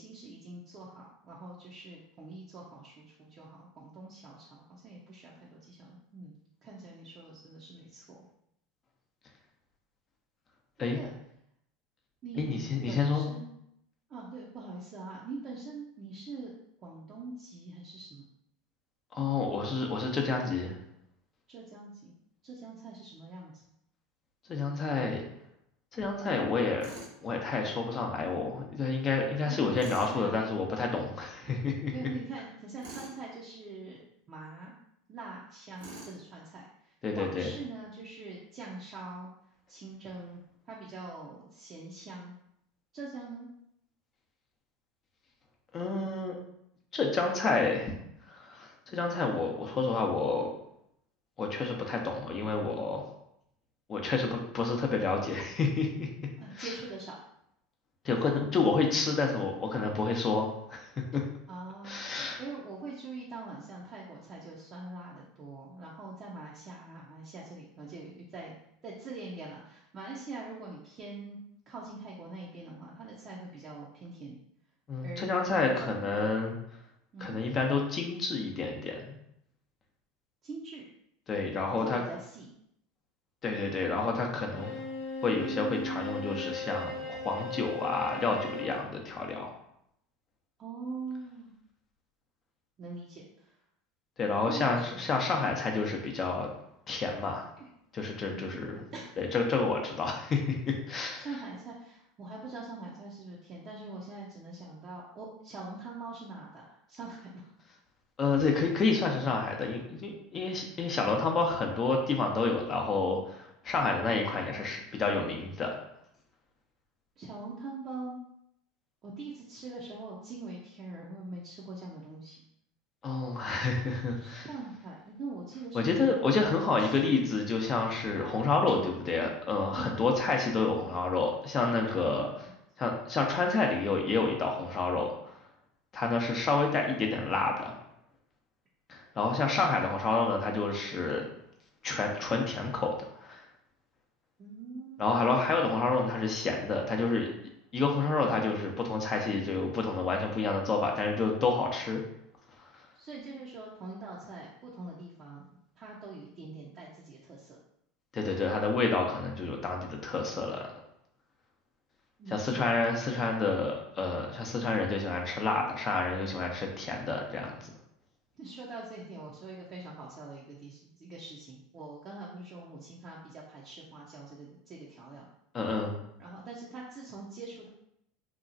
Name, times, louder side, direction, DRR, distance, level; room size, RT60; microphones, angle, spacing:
voice 1, 0.0-6.3 6.6-8.2 10.8-11.1 12.2-12.6 12.9-13.5 14.1-16.5 16.8-18.3 21.5-22.1 22.4-23.6 29.5-30.4 31.4-31.5 31.9-34.0 34.3-34.7 35.1-39.3 39.7-40.4 40.7-42.3 42.9-43.5 56.4-57.2 61.5-62.0 62.4-68.5 68.8-71.4 71.7-74.4 75.0-75.4 75.8-76.3 77.1-77.4 80.4-80.9 81.8-82.5 90.6-91.5 92.8-93.6 94.4-95.1 97.6-97.7 98.2-98.6 98.9-99.1 101.1-107.5 117.2-118.2 119.0-122.4 123.9-126.5 126.8-127.2 129.7-130.1 144.4-145.0 152.9-155.4 155.8-157.6 162.2-162.6 168.4-175.3 176.2-177.7, right 3 dB, 40° right, -5 dB, 0.6 m, -44 dB
voice 2, 12.4-13.3 19.1-20.8 24.5-25.2 25.9-26.9 27.2-31.9 37.0-37.5 45.7-46.4 46.9-47.9 48.3-50.5 51.4-53.0 53.9-56.1 56.6-56.7 58.0-61.2 61.8-62.4 74.9-76.6 77.2-79.2 81.3-82.0 83.4-84.9 85.2-89.5 94.2-96.5 96.9-97.4 97.9-98.8 99.2-101.3 108.2-115.7 123.0-124.5 125.7-132.3 132.8-135.1 135.9-137.7 138.9-141.2 141.8-142.9 143.2-143.5 145.0-147.3 147.7-152.0 158.1-160.6 162.3-167.6 175.5-176.0, left 4 dB, 35° left, 1 dB, 0.7 m, -29 dB
Tools, 26.8-27.2 29.8-30.1 32.8-33.2 35.8-36.2, right 2 dB, 85° right, 0.9 m, -45 dB
Bowed string instrument, 84.5-88.8, left 2 dB, 80° left, 0.9 m, -37 dB
2.9 x 2.3 x 2.6 m, 0.75 s
hypercardioid pair, 90°, 0 cm